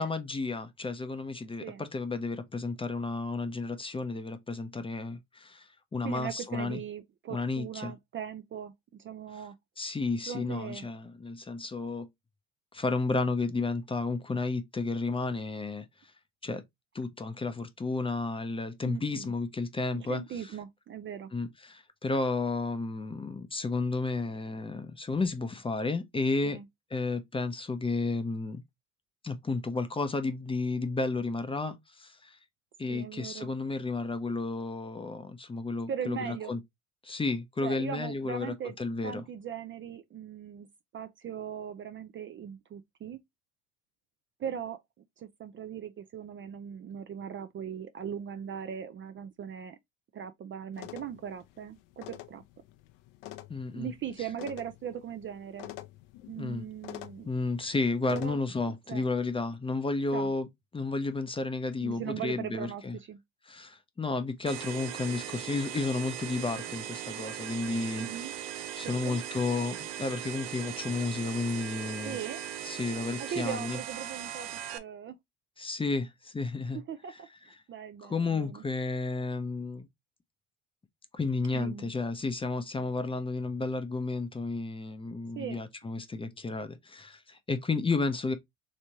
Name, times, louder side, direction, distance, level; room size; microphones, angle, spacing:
voice 1, 0.0-6.8 7.3-7.9 9.8-12.1 12.7-15.9 16.4-16.6 16.9-20.2 21.3-26.6 26.9-28.6 29.2-32.4 32.8-36.6 37.0-39.2 53.5-53.9 56.4-56.7 57.2-60.5 60.7-63.0 63.5-68.1 68.7-72.2 72.6-73.8 75.6-76.8 78.0-79.9 81.1-88.4, left 3 dB, 15° left, 0.6 m, -32 dB
voice 2, 6.0-9.6 10.3-10.9 18.8-19.3 19.9-21.3 26.4-26.7 32.9-33.5 35.9-36.6 37.6-38.7 39.0-40.7 40.9-43.2 44.4-44.8 45.2-49.8 50.1-52.4 53.7-55.7 56.3-57.3 58.1-58.4 58.7-59.1 60.1-60.3 61.8-63.2 68.0-68.3 68.8-69.2 72.1-72.4 73.2-75.2 76.7-78.6 81.5-81.9 85.4-85.6, right 8 dB, 30° right, 0.5 m, -39 dB
sound 1, 50.7-58.3, left 15 dB, 60° left, 0.6 m, -48 dB
sound 2, 64.5-74.8, right 10 dB, 85° right, 0.6 m, -39 dB
3.2 x 3.1 x 2.7 m
hypercardioid pair, 75°, 38 cm